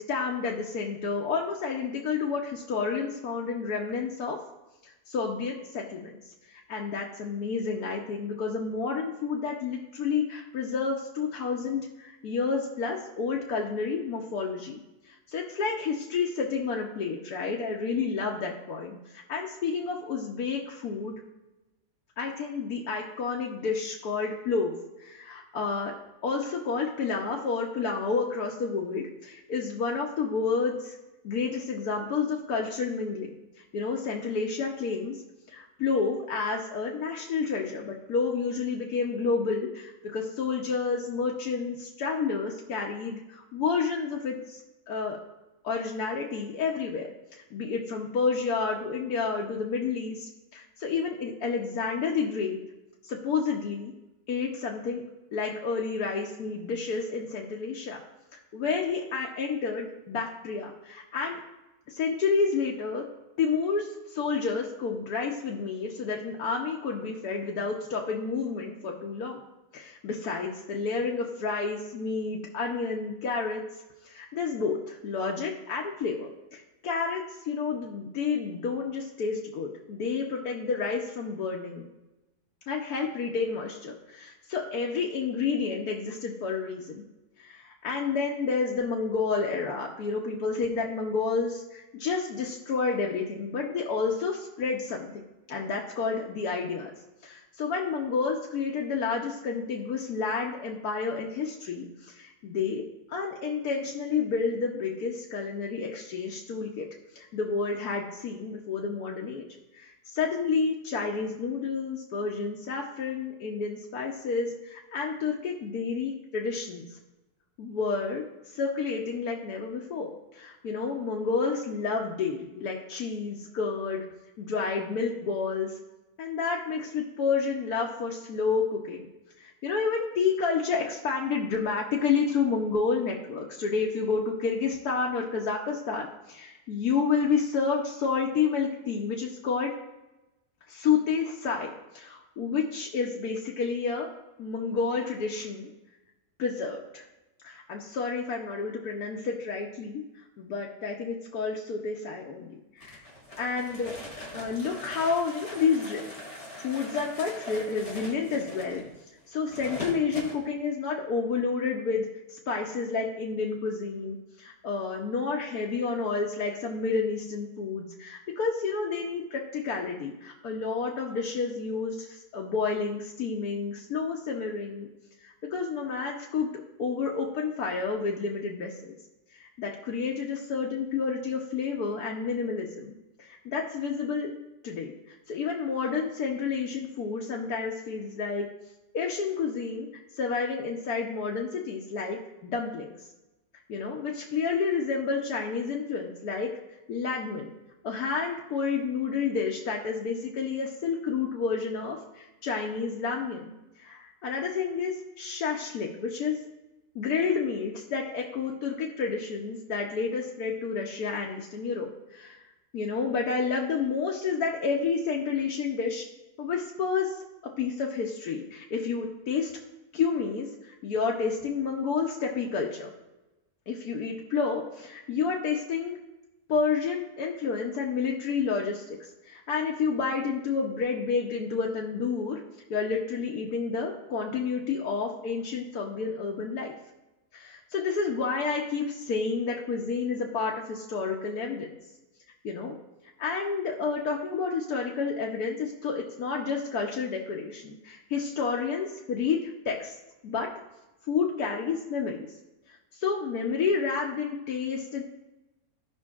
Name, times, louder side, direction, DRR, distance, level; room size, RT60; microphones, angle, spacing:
voice 1, 0.0-4.4 5.1-6.2 6.5-14.8 15.1-21.2 22.2-25.9 26.2-31.0 31.2-33.3 33.7-35.2 35.5-44.6 44.9-45.2 45.6-52.6 53.0-53.9 54.3-55.0 55.3-58.0 58.5-61.4 61.9-63.0 63.4-69.4 69.7-73.6 74.0-81.8 82.7-87.0 87.4-95.1 95.5-96.9 97.2-106.9 107.1-109.4 109.7-116.9 117.6-118.2 118.5-120.1 120.3-124.0 124.4-125.7 126.2-129.0 129.4-139.7 140.7-141.7 141.9-144.1 144.4-145.7 146.4-147.0 147.4-150.0 150.4-152.6 153.4-153.9 154.3-156.0 156.6-158.8 159.3-174.9 175.2-176.5 176.8-178.9 179.3-182.9 183.2-184.3 184.6-188.5 188.9-189.9 190.2-192.9 193.7-196.5 196.9-197.5 197.8-203.5 203.8-206.4 206.9-212.4 212.7-216.0 216.4-217.2 217.6-219.5 219.9-222.9 223.7-226.0 226.5-229.0 229.3-232.4 232.7-236.7 237.3-241.7 242.4-242.7 243.2-250.0 250.2-250.5 251.1-252.2 253.0-255.0, left 5 dB, 90° left, -1 dB, 1.3 m, -30 dB
sound 1, 152.8-160.4, left 1 dB, 25° left, 1.6 m, -41 dB
15.0 x 5.3 x 2.4 m, 1.0 s
omnidirectional pair, 1.6 m